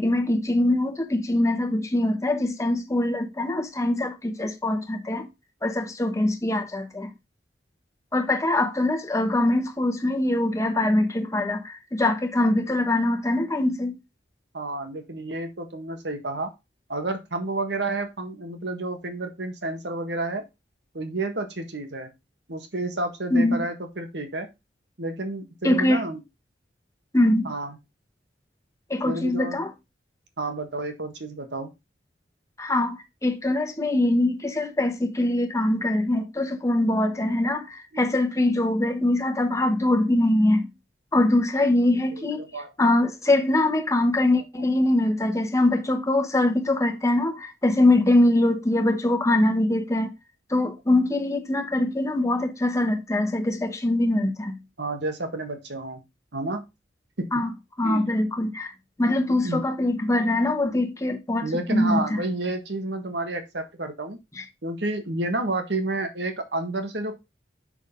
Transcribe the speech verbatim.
कि मैं टीचिंग में हूँ, तो टीचिंग में ऐसा कुछ नहीं होता है। जिस टाइम स्कूल लगता है ना, उस टाइम सब टीचर्स पहुंच जाते हैं और सब स्टूडेंट्स भी आ जाते हैं। और पता है अब तो ना गवर्नमेंट स्कूल्स में ये हो गया है बायोमेट्रिक वाला, तो जाके थंब भी तो लगाना होता है ना टाइम से। हाँ लेकिन ये तो तुमने सही कहा। अगर थंब वगैरह है फंग- मतलब जो फिंगरप्रिंट सेंसर वगैरह है तो ये तो अच्छी चीज है। उसके हिसाब से देखा हम्म, जाए तो फिर ठीक है। लेकिन फिर एक भी ये ना। हम्म हाँ। एक और फिर भी चीज जो। बताओ। हाँ बताओ, एक और चीज बताओ। हाँ, एक तो ना इसमें ये नहीं है कि सिर्फ पैसे के लिए काम कर रहे हैं, तो सुकून बहुत है है ना। हैसल फ्री जॉब है, इतनी ज्यादा भाग दौड़ भी नहीं है। और दूसरा ये है कि आ, सिर्फ ना हमें काम करने के लिए नहीं मिलता, जैसे हम बच्चों को सर्व भी तो करते हैं ना। जैसे मिड डे मील होती है, बच्चों को खाना भी देते हैं। तो उनके लिए इतना करके ना बहुत अच्छा सा लगता है, सेटिस्फेक्शन भी मिलता है। हाँ जैसे अपने बच्चे हों, है ना। हाँ हाँ बिल्कुल। मतलब दूसरों का पेट भर रहा है ना, वो देख के बहुत लेकिन सुकून हाँ मिलता भाई, है। ये चीज मैं तुम्हारी एक्सेप्ट करता हूँ क्योंकि ये ना वाकई में एक अंदर से जो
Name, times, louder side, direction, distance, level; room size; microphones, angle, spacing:
voice 1, 0.0-5.3 5.6-7.1 8.1-14.0 23.3-23.7 25.6-26.0 27.1-27.5 28.9-29.7 32.6-40.7 41.1-42.5 42.8-50.1 50.5-54.6 57.3-57.5 57.8-58.7 59.0-62.2 64.4-64.5, left 1 dB, 15° left, 1.2 m, -23 dB
voice 2, 14.5-16.5 16.9-20.4 20.9-22.1 22.5-24.5 25.0-26.2 27.4-27.8 29.1-29.6 30.4-31.7 42.4-42.7 44.6-44.7 54.8-56.0 56.3-56.6 57.2-57.4 57.8-58.1 59.4-59.6 61.4-64.2 64.6-67.2, right 2 dB, 70° right, 1.6 m, -30 dB
6.7 x 6.2 x 3.9 m
head